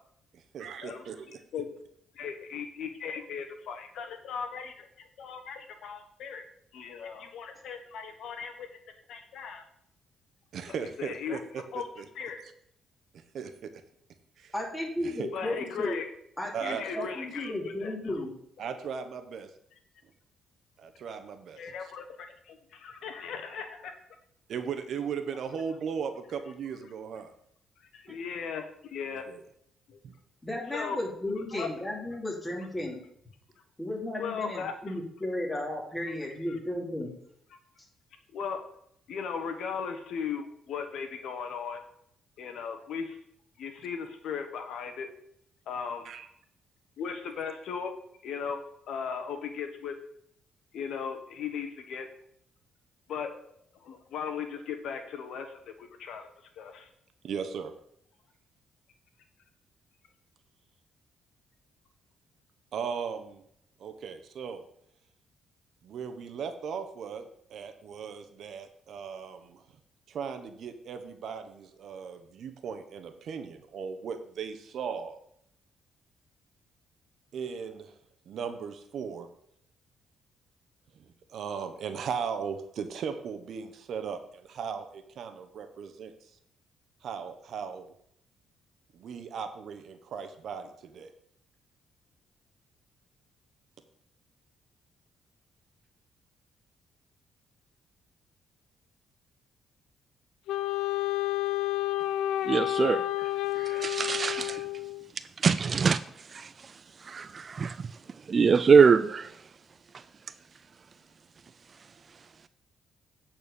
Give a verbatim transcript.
Right. he, he came here to fight. Because it's already the, it's already the wrong spirit. Yeah. If you want to tell somebody upon and witness at the same time. It's the Holy Spirit. I think he's a but hey, Craig, I think uh, he's really good with that too. I tried my best. I tried my best. Yeah, that was pretty smooth. It would it would have been a whole blow up a couple years ago, huh? Yeah, yeah. That man was drinking. That man was drinking. He was not well, even I, in the period or all period. He was drinking. Well, you know, regardless to what may be going on, you know, we you see the spirit behind it. Um, wish the best to him. You know, uh, hope he gets what you know he needs to get. But why don't we just get back to the lesson that we were trying to discuss? Yes, sir. Um, okay, so where we left off was, at was that um, trying to get everybody's uh, viewpoint and opinion on what they saw in Numbers four um, and how the temple being set up and how it kind of represents how, how we operate in Christ's body today. Yes, sir. Yes, sir.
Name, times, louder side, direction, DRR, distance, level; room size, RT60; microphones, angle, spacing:
voice 1, 0.3-1.4 10.5-11.6 12.0-12.1 13.3-13.7 14.4-14.5 15.0-15.3 16.5-16.8 18.6-19.5 20.8-21.6 24.5-27.3 29.3-29.4 30.0-30.1 46.0-46.3 57.2-57.7 62.7-63.4 63.8-64.6 65.8-69.6 70.1-75.2 77.3-77.9 78.3-79.3 81.3-86.1 87.0-87.9 88.9-91.1, right 6 dB, 65° right, 9 dB, 1.0 m, -37 dB
voice 2, 2.1-6.4 6.7-8.7 9.1-9.6 10.7-11.4 11.7-11.9 12.1-12.4 15.3-16.1 16.6-18.2 21.6-23.9 27.8-29.2 29.9-30.0 30.7-31.0 31.5-31.7 34.2-34.9 38.3-38.6 39.1-41.8 42.4-43.2 43.6-45.1 45.7-46.1 47.0-47.9 48.2-48.6 48.9-49.9 50.7-52.1 53.1-53.3 53.7-56.3 56.6-56.9, left 6 dB, 75° left, 7 dB, 1.3 m, -37 dB
voice 3, 14.5-16.0 16.4-18.4 28.1-28.2 30.4-33.0 33.8-37.2, left 1 dB, 15° left, -1 dB, 2.8 m, -34 dB
Wind instrument woodwind instrument, 100.5-105.1, left 14 dB, 90° left, 0.3 m, -30 dB
voice 4, 102.5-103.0 103.6-104.6 105.4-106.0 106.3-106.5 107.1-107.8 108.3-109.3, right 5 dB, 40° right, 14 dB, 0.4 m, -23 dB
8.8 x 4.4 x 6.9 m, 0.70 s
cardioid pair, 90°, 0 cm